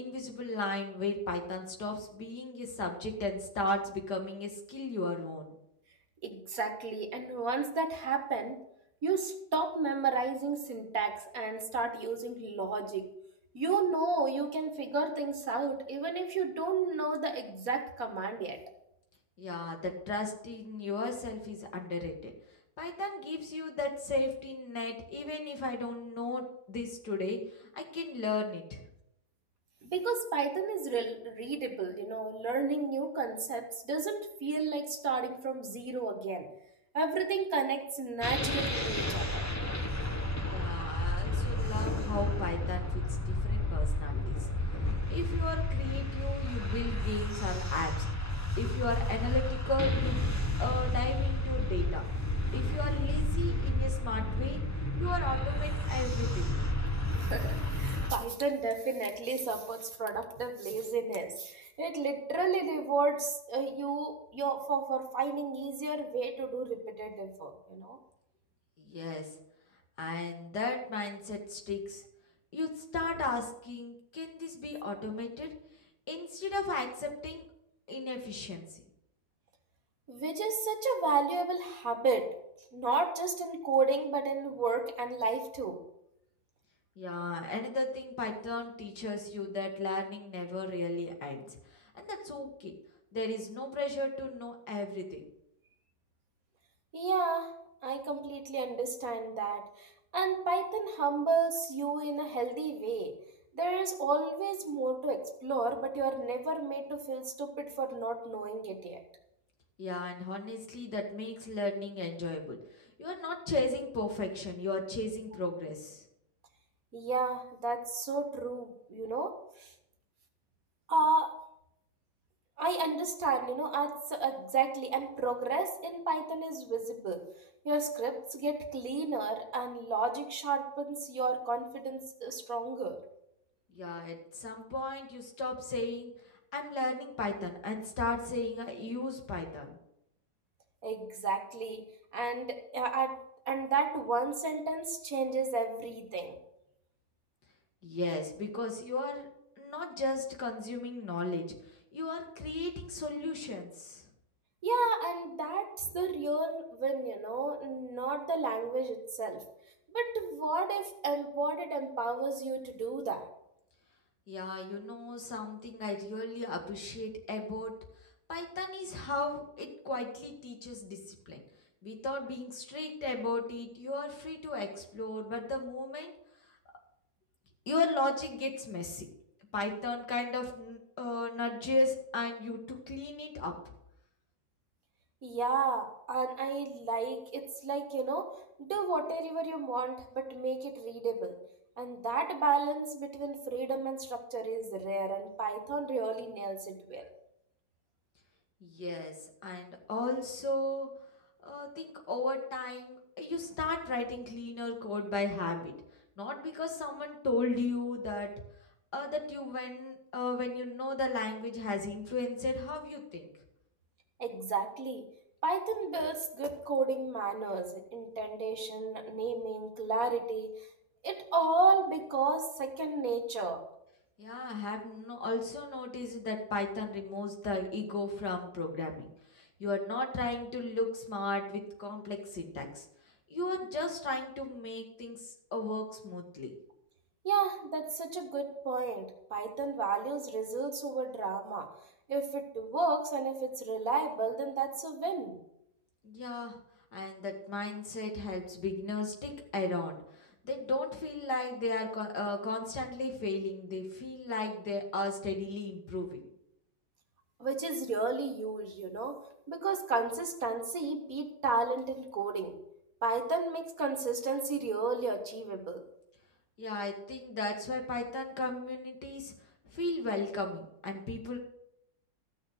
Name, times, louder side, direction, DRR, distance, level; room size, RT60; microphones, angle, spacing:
voice 1, 0.0-5.5 19.4-22.3 22.8-28.8 40.4-44.5 44.8-48.1 48.6-52.0 52.5-56.6 68.8-69.4 70.0-72.0 72.5-75.5 76.1-77.4 77.9-78.8 87.0-92.7 93.1-95.2 109.8-116.0 133.7-139.8 147.8-149.3 149.6-154.1 164.3-167.7 168.3-171.4 171.8-176.1 177.7-179.1 179.5-183.7 198.6-199.2 199.4-200.9 201.4-205.7 206.2-208.3 208.9-213.3 224.2-232.9 233.3-236.5 246.0-246.6 246.9-256.2 266.6-269.3 269.6-271.4, left 2 dB, 60° left, 4 dB, 2.5 m, -35 dB
voice 2, 6.2-8.6 9.0-13.0 13.5-18.6 29.8-36.5 36.9-39.4 57.2-68.0 80.1-82.3 82.7-85.8 96.9-97.5 97.8-103.1 103.5-109.0 116.9-119.7 120.9-121.4 122.6-127.3 127.7-133.0 140.8-141.9 142.1-143.2 143.5-146.4 154.6-159.4 159.9-163.3 185.2-188.3 188.6-191.4 191.8-197.1 214.2-215.1 215.4-220.5 221.0-223.6 237.2-241.7 242.1-245.4 257.4-259.2 259.5-262.5 263.0-265.8, right 4 dB, 50° right, 6 dB, 1.8 m, -32 dB
sound 1, 38.2-58.1, left 2 dB, 15° left, 0.7 m, -31 dB
14.0 x 6.5 x 6.5 m, 0.77 s
omnidirectional pair, 2.1 m